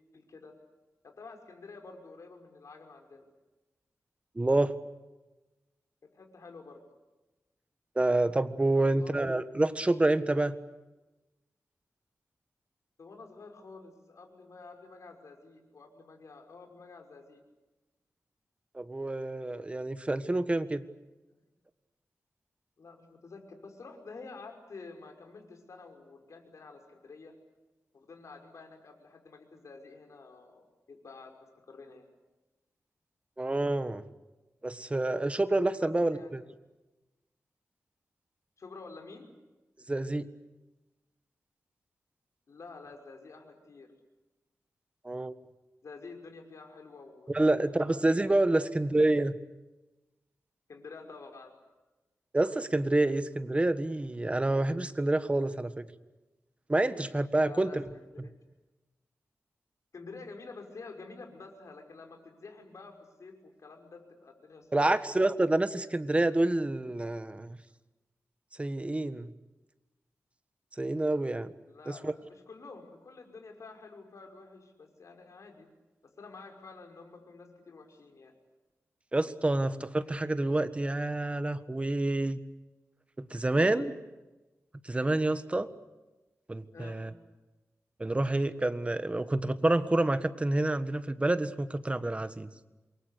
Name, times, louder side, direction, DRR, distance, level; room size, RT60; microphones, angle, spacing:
voice 1, 0.1-0.6 1.0-3.3 6.1-6.8 8.7-9.2 13.0-17.4 22.8-27.3 27.9-31.3 31.7-32.0 35.8-36.4 38.6-39.3 42.5-43.9 45.8-48.1 48.5-48.9 50.7-51.5 57.3-58.4 59.9-65.0 71.7-75.7 76.0-78.3 83.5-84.0 86.7-87.1, left 4 dB, 70° left, 4 dB, 5.7 m, -49 dB
voice 2, 4.3-4.7 7.9-10.6 18.7-20.8 33.4-34.0 34.6-36.4 39.9-40.3 45.0-45.3 47.3-49.3 52.3-55.9 56.7-57.8 64.7-67.6 68.6-69.3 70.8-71.5 71.9-72.1 79.1-82.4 83.2-83.9 84.8-85.7 86.5-87.1 88.0-92.5, right 2 dB, 20° right, 11 dB, 1.5 m, -28 dB
27.5 x 23.0 x 8.4 m, 1.1 s
wide cardioid pair, 90°, 5 cm